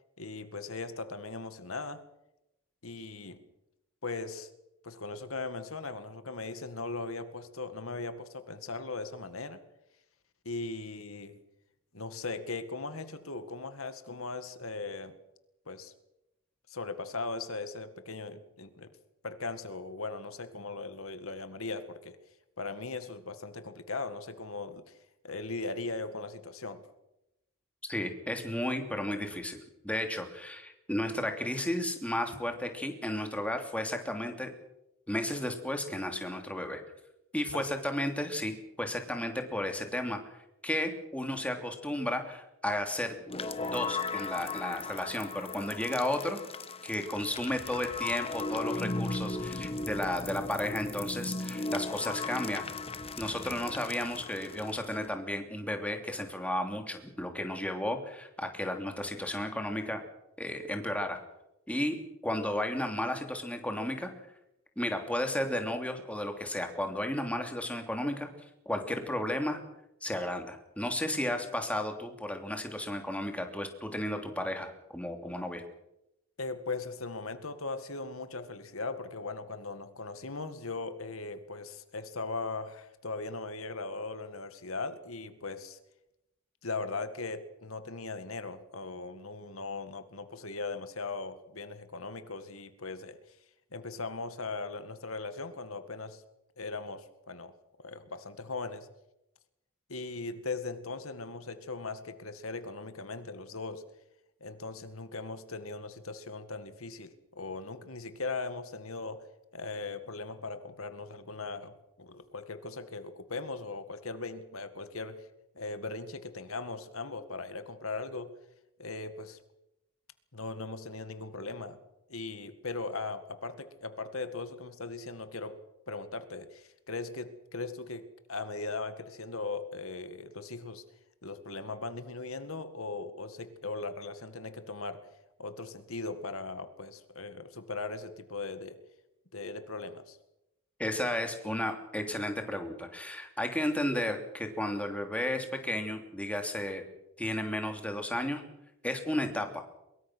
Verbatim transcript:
y pues ella está también emocionada. Y pues, pues con eso que me menciona, con eso que me dices, no lo había puesto, no me había puesto a pensarlo de esa manera. Y no sé, ¿qué, cómo has hecho tú? ¿Cómo has, cómo has eh, pues, sobrepasado ese, ese pequeño eh, percance? O bueno, no sé cómo lo, lo, lo llamarías, porque para mí eso es bastante complicado. No sé cómo eh, lidiaría yo con la situación. Sí, es muy, pero muy difícil. De hecho, nuestra crisis más fuerte aquí en nuestro hogar fue exactamente meses después que nació nuestro bebé. Y fue Así. exactamente, sí, fue exactamente por ese tema que uno se acostumbra a hacer dos en la, en la relación, pero cuando llega otro que consume todo el tiempo, todos los recursos de la, de la pareja, entonces las cosas cambian. Nosotros no sabíamos que íbamos a tener también un bebé que se enfermaba mucho, lo que nos llevó a que la- nuestra situación económica eh, empeorara. Y cuando hay una mala situación económica, mira, puede ser de novios o de lo que sea, cuando hay una mala situación económica, cualquier problema se agranda. No sé si has pasado tú por alguna situación económica, tú, es- tú teniendo a tu pareja como, como novia. Eh, pues hasta el momento todo ha sido mucha felicidad porque bueno, cuando nos conocimos yo eh, pues estaba, todavía no me había graduado de la universidad y pues la verdad que no tenía dinero o no, no, no, no poseía demasiados bienes económicos y pues eh, empezamos a la- nuestra relación cuando apenas éramos, bueno, eh, bastante jóvenes. Y desde entonces no hemos hecho más que crecer económicamente los dos. Entonces nunca hemos tenido una situación tan difícil o nunca ni siquiera hemos tenido eh, problemas para comprarnos alguna cualquier cosa que ocupemos o cualquier bein- eh, cualquier eh, berrinche que tengamos ambos para ir a comprar algo. Eh, pues no, no hemos tenido ningún problema. Y, pero a- aparte, aparte de todo eso que me estás diciendo, quiero preguntarte, ¿crees que, crees tú que a medida van creciendo eh, los hijos, los problemas van disminuyendo o, o, se- o la relación tiene que tomar otro sentido para pues eh, superar ese tipo de, de, de- de problemas? Esa es una excelente pregunta. Hay que entender que cuando el bebé es pequeño, dígase, tiene menos de dos años, es una etapa.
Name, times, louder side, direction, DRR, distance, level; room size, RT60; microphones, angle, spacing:
voice 1, 0.2-2.1 2.8-3.4 4.0-4.5 4.8-9.6 10.5-11.4 11.9-15.2 15.7-15.9 16.7-18.9 19.2-22.2 22.6-25.0 25.2-26.8 37.5-37.7 76.4-85.8 86.6-93.2 93.7-96.2 96.6-97.5 97.8-98.9 99.9-103.8 104.4-115.3 115.6-118.3 118.8-119.4 120.3-121.8 122.1-125.6 125.9-130.8 131.2-135.1 135.4-138.8 139.3-140.2, left 3 dB, 85° left, 10 dB, 2.0 m, -39 dB
voice 2, 27.9-34.5 35.1-36.8 37.3-40.2 40.6-43.1 43.6-46.4 46.8-52.6 53.2-60.0 60.4-61.2 61.7-62.0 62.2-64.1 64.8-68.3 68.6-69.6 70.0-75.6 140.8-146.8 147.2-148.4 148.8-149.6, left 1 dB, 5° left, 5 dB, 3.0 m, -33 dB
sound 1, 43.3-55.1, left 3 dB, 30° left, 1.4 m, -37 dB
23.0 x 22.5 x 6.3 m, 0.87 s
head